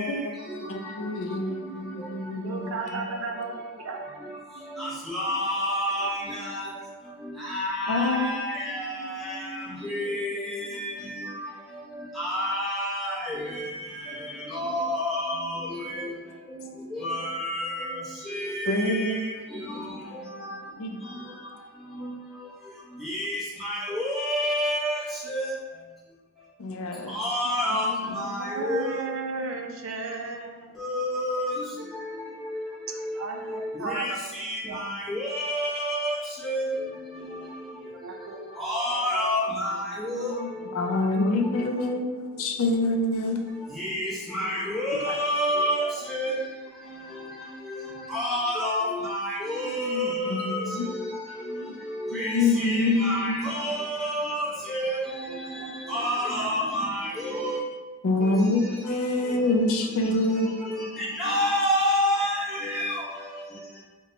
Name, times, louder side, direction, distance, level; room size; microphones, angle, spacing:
voice 1, 0.0-3.1 7.9-11.4 13.9-14.8 16.0-16.4 18.7-21.4 26.6-27.2 27.8-28.6 29.5-29.6 40.1-43.8 44.9-45.0 49.6-51.8 52.1-53.6 58.0-61.4, left 2 dB, 70° left, 0.4 m, -29 dB
voice 2, 1.3-1.7 2.4-4.0 4.5-5.6 27.4-30.9 33.2-34.4 34.7-34.8 38.0-38.6 38.9-39.3 44.4-44.7 45.0-45.2 45.5-46.5 55.3-56.0 56.4-56.7 57.0-57.2, right 4 dB, 60° right, 0.4 m, -36 dB
voice 3, 5.1-6.1 6.4-6.6 7.5-8.9 9.9-10.4 12.2-13.5 14.5-15.6 17.0-17.8 18.3-19.2 23.0-23.3 23.6-25.0 25.3-25.5 27.1-27.9 28.1-28.9 30.8-31.5 33.8-34.1 34.3-36.1 36.4-36.7 38.6-39.8 40.1-40.3 43.8-45.8 46.1-46.4 48.1-50.6 52.1-52.3 52.6-55.0 55.9-57.6 61.2-62.9, equal, ahead, 0.8 m, -28 dB
2.8 x 2.2 x 3.9 m
head